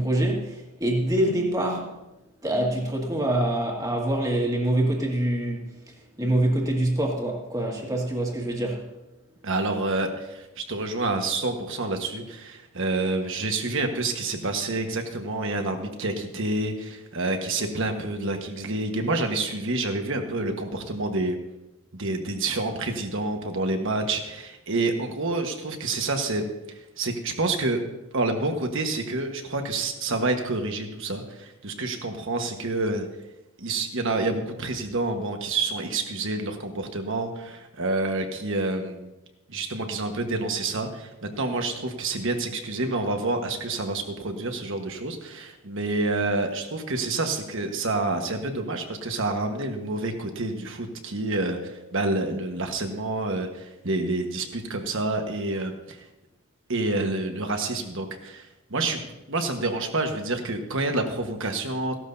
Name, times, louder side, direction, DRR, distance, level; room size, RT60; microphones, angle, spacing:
voice 1, 0.0-2.0 2.4-5.7 6.2-8.8, right 1 dB, 15° right, -1 dB, 2.0 m, -25 dB
voice 2, 9.4-21.4 21.9-26.5 27.0-27.8 28.1-33.1 33.6-39.1 39.5-41.1 41.4-56.1 56.7-59.0 59.3-62.0, right 2 dB, 60° right, 4 dB, 1.4 m, -28 dB
16.5 x 12.5 x 2.7 m, 0.98 s
head